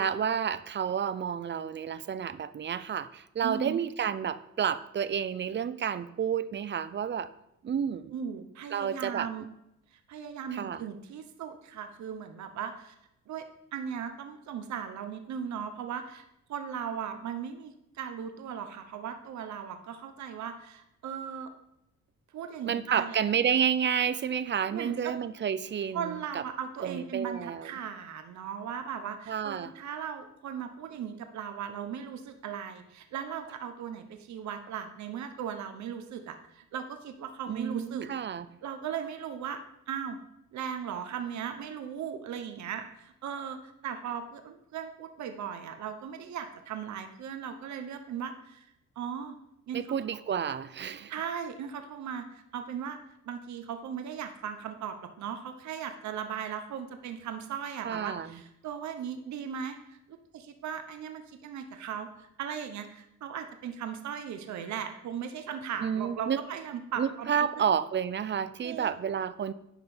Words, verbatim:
ะว่าเขาอะมองเราในลักษณะแบบเนี้ยค่ะ เรอืาได้มีกาม รแบบปรับตัวเองในเรื่องการพูดไหมคะ? ว่าแบบ อืม อืม พเรยาายจะแบบ ม พยายามคอย่่างถึะ งที่สุดค่ะ คือเหมือนแบบว่า ด้วย อันเนี้ยต้องสงสารเรานิดหนึ่งเนาะ เพราะว่าคนเราอะมันไม่มีการรู้ตัวหรอกค่ะ เพราะว่าตัวเราอะก็เข้าใจว่า เออ พูดอย่างมงัี้นไป ปรับกันไม่ได้ง่าย ๆ ใช่ไหมคะ? เหเมนืื่องด้วยอนกับมันเคยชินคนเรากับอะเอาตตัวเองเปวนี้ไ็ปแลนบรรท้ัดฐว านเนาะว่าแบบว่า ค่เออ ะ ถ้าเรา คนมาพูดอย่างงี้กับเราอะ เราไม่รู้สึกอะไร แล้วเราจะเอาตัวไหนไปชี้วัดล่ะ ในเมื่อตัวเราไม่รู้สึกอะ เราก็คิดว่าเขาไม่รอืม ู้สึก ค่ะ เราก็เลยไม่รู้ว่า อ้าว แรงเหรอคำเนี้ย? ไม่รู้ อะไรอย่างเงี้ย เออ แต่พอเพื่อน เพื่อนพูดบ่อย ๆ อะ เราก็ไม่ได้อยากจะทำร้ายเพื่อน เราก็เลยเลือกเป็นว่า อ๋อ งัไ้มน่เขพาูดโทร ดีกว่า ใช่ งั้นเขาโทรมา เอาเป็นว่าบางทีเขาคงไม่ได้อยากฟังคำตอบหรอกเนาะ เขาแค่อยากจะระบาย แล้วคงจะเป็นคำสร้อยอคะ ่แบบว่า ะ "ตัวว่าอย่างงี้ดีไหม? แล้วตัวคิดว่าไอ้เนี่ยมันคิดยังไงกับเขา?" อะไรอย่างเงี้ย เขาอาจจะเป็นคำสร้อยเฉย ๆ แหละ คงไม่ใช่คำถาอืม มหรอก เรากนึก ็พยายามปรับนึกภความคาิดเรพาอออกเลยนะคะ ที่จริง แบบเวลาคน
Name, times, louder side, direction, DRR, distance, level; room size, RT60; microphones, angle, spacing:
voice 1, 0.0-7.3 7.6-8.1 8.7-9.3 10.5-10.8 22.7-26.4 26.8-27.7 29.3-29.7 37.5-38.5 49.7-51.1 57.8-58.3 65.8-66.4 67.0-69.5, right 8 dB, 40° right, 15 dB, 0.5 m, -30 dB
voice 2, 3.4-3.8 8.1-9.4 9.9-12.9 13.3-13.5 13.7-21.5 22.3-23.2 24.7-25.1 25.9-38.1 38.6-39.6 39.9-40.2 40.5-48.7 49.0-49.4 49.7-50.0 51.1-53.0 53.2-67.6 68.6-69.0, right 8 dB, 65° right, 7 dB, 0.9 m, -38 dB
10.5 x 3.7 x 6.0 m, 0.82 s
cardioid pair, 90°, 30 cm